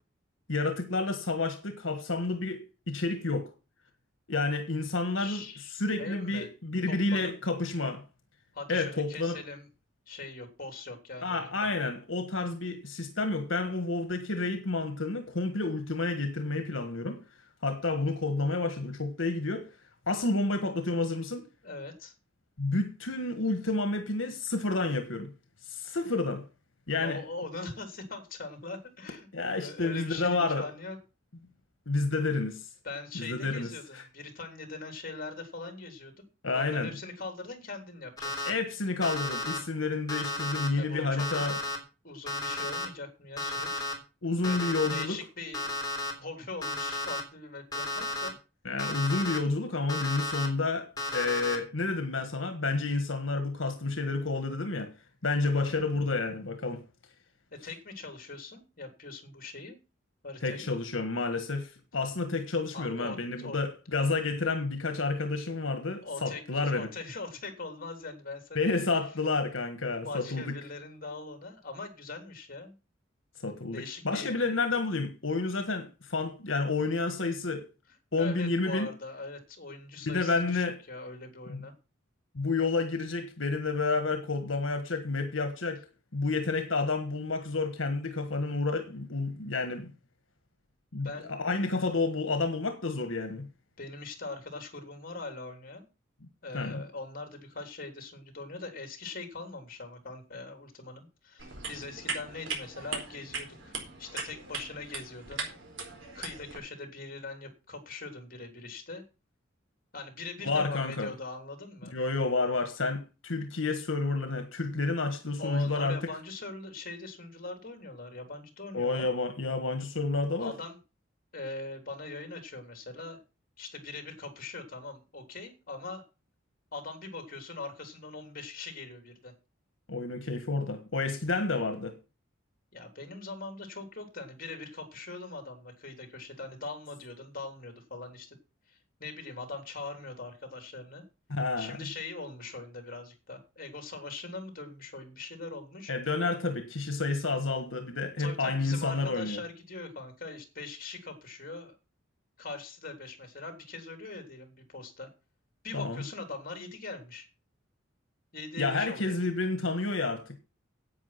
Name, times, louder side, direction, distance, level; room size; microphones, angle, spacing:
voice 1, 0.5-3.5 4.3-8.0 8.7-9.4 11.2-17.2 17.6-19.7 20.1-21.4 22.6-25.3 25.6-26.4 26.9-27.2 29.3-30.7 31.9-32.7 33.1-34.0 36.4-36.9 38.4-41.6 44.2-45.2 48.6-54.9 55.2-56.8 60.4-66.9 68.5-70.5 73.4-77.7 78.1-78.9 80.1-80.8 81.5-81.6 82.3-85.8 86.1-89.9 90.9-93.5 96.5-96.8 110.4-111.1 111.9-116.0 118.7-120.5 129.9-132.0 141.3-141.8 145.9-149.4 155.7-156.0 158.6-160.4, left 3 dB, 80° left, 1.5 m, -30 dB
voice 2, 5.2-5.7 6.0-6.5 6.9-7.3 8.5-9.6 10.1-11.5 21.6-22.1 27.0-29.3 29.5-31.0 32.8-36.3 36.5-38.5 40.8-41.4 42.0-43.9 44.4-45.7 46.2-48.3 55.5-55.7 57.5-59.8 60.2-60.7 62.7-63.6 66.0-68.6 70.0-72.7 73.7-74.5 78.2-81.7 91.0-91.3 93.8-95.9 96.4-105.5 106.1-109.0 109.9-111.9 115.4-119.1 120.4-120.8 121.3-123.2 123.6-126.0 126.7-129.3 132.7-138.4 138.7-141.0 141.6-145.9 148.2-151.8 152.4-155.1 155.6-157.3 158.3-159.2, left 3 dB, 45° left, 3.4 m, -41 dB
Alarm, 38.2-38.5 39.0-39.6 40.1-40.7 41.2-41.8 42.3-42.8 43.4-43.9 44.4-45.0 45.5-46.1 46.6-47.2 47.7-48.3 48.8-49.4 49.9-50.5 51.0-51.6, left 1 dB, 20° left, 3.5 m, -33 dB
sound 1, 101.4-106.6, right 4 dB, 70° right, 4.4 m, -39 dB
10.5 x 8.7 x 5.8 m
head